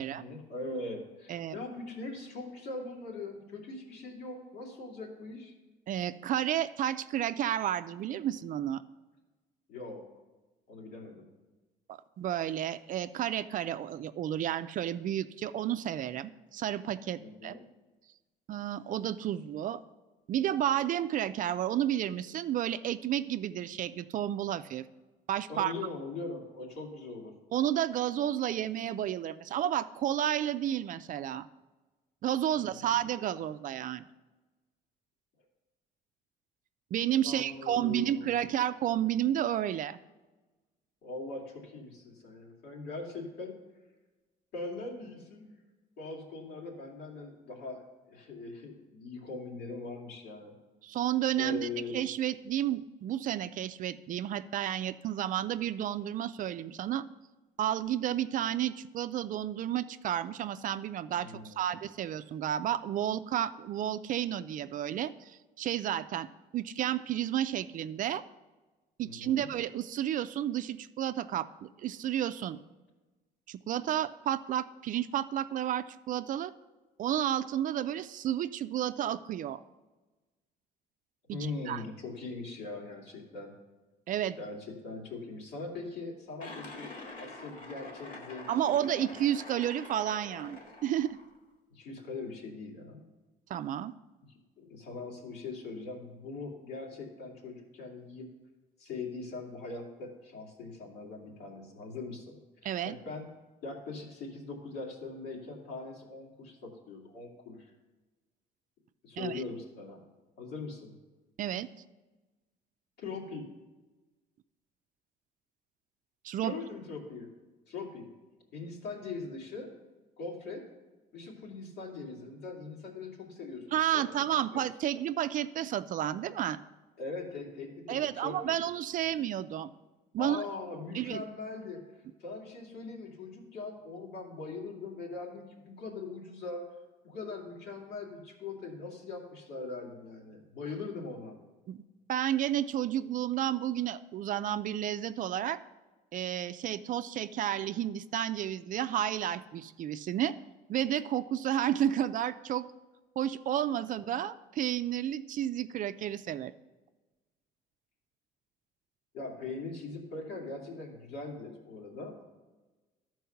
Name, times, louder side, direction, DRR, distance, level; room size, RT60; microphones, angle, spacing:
voice 1, 0.0-5.5 9.7-10.0 10.7-11.3 17.2-17.6 25.5-27.3 32.5-32.9 37.2-38.3 41.0-43.5 44.5-45.5 46.0-50.5 51.4-52.0 61.2-61.8 69.0-69.5 81.3-83.5 84.4-89.1 91.7-93.0 94.6-98.3 98.8-102.4 102.6-103.3 103.6-107.7 109.0-110.0 110.4-110.9 113.0-113.5 116.4-117.3 117.7-118.1 118.5-119.7 120.2-120.6 121.1-123.6 123.9-124.1 124.5-124.6 127.0-128.6 130.2-136.6 137.0-141.4 159.1-162.2, left 3 dB, 75° left, -1 dB, 2.4 m, -41 dB
voice 2, 5.9-8.8 12.2-17.6 18.5-19.8 20.3-24.9 25.3-25.7 27.5-31.5 32.2-34.1 36.9-40.0 50.8-51.7 51.9-57.0 57.6-66.3 66.5-68.2 69.0-72.6 73.5-76.5 77.0-79.6 81.3-81.4 81.7-81.8 84.1-84.4 88.5-91.2 93.5-93.9 102.6-103.0 109.2-109.4 111.4-111.7 116.2-116.5 123.7-126.6 127.9-129.7 130.1-130.4 130.9-131.2 141.7-141.8 142.1-145.6 146.1-150.3 150.7-152.7 153.2-156.5, right 11 dB, 50° right, 12 dB, 0.4 m, -31 dB
sound 1, 86.4-91.4, left 2 dB, 50° left, 1.9 m, -46 dB
12.5 x 4.6 x 5.7 m, 1.2 s
cardioid pair, 110°, 17 cm